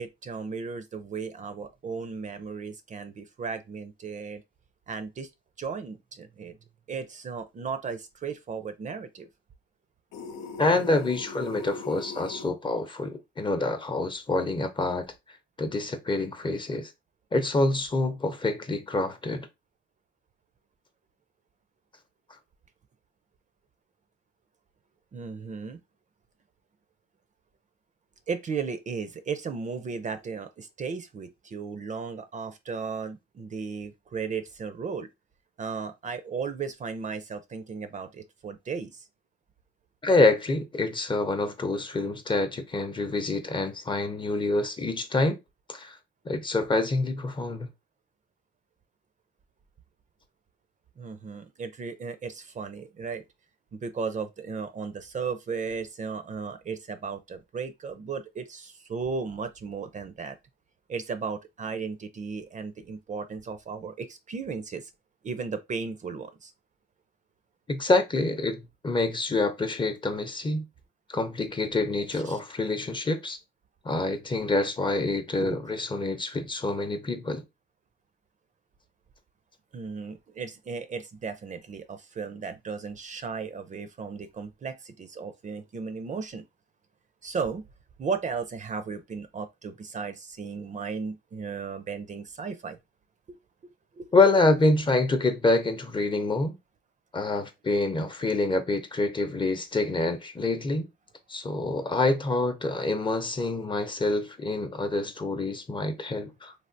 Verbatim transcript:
It uh, mirrors the way our own memories can be fragmented and disjointed. It's uh, not a straightforward narrative. And the visual metaphors are so powerful. You know, the house falling apart, the disappearing faces. It's also perfectly crafted. Mhm. It really is. It's a movie that uh, stays with you long after the credits uh, roll. Uh, I always find myself thinking about it for days. I agree. It's uh, one of those films that you can revisit and find new layers each time. It's surprisingly profound. hmm It re- uh, it's funny, right? Because of the, you know, on the surface, uh, uh, it's about a breakup, but it's so much more than that. It's about identity and the importance of our experiences, even the painful ones. Exactly. It makes you appreciate the messy, complicated nature of relationships. I think that's why it uh, resonates with so many people. Mm, it's it's definitely a film that doesn't shy away from the complexities of uh, human emotion. So, what else have you been up to besides seeing mind-bending sci-fi? Well, I've been trying to get back into reading more. I've been uh, feeling a bit creatively stagnant lately. So I thought uh, immersing myself in other stories might help.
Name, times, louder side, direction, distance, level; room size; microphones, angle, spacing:
voice 1, 0.0-4.4 4.9-5.3 5.6-6.6 6.9-9.3 25.1-25.8 28.3-35.1 35.6-39.1 51.0-53.2 53.7-60.4 60.9-64.9 65.2-66.5 72.1-72.4 75.3-75.6 79.7-86.5 87.2-87.6 88.0-92.8 93.3-94.1, right 5 dB, 40° right, 0.5 m, -35 dB
sound 1, 10.1-12.5, left 4 dB, 80° left, 0.5 m, -40 dB
voice 2, 10.6-15.1 15.6-16.9 17.3-19.5 40.0-45.4 45.7-46.0 46.3-47.7 67.7-70.6 71.1-73.4 73.8-77.4 94.1-96.6 97.1-100.9 101.3-106.5, left 2 dB, 25° left, 0.6 m, -26 dB
3.4 x 2.3 x 2.6 m
cardioid pair, 90°, 20 cm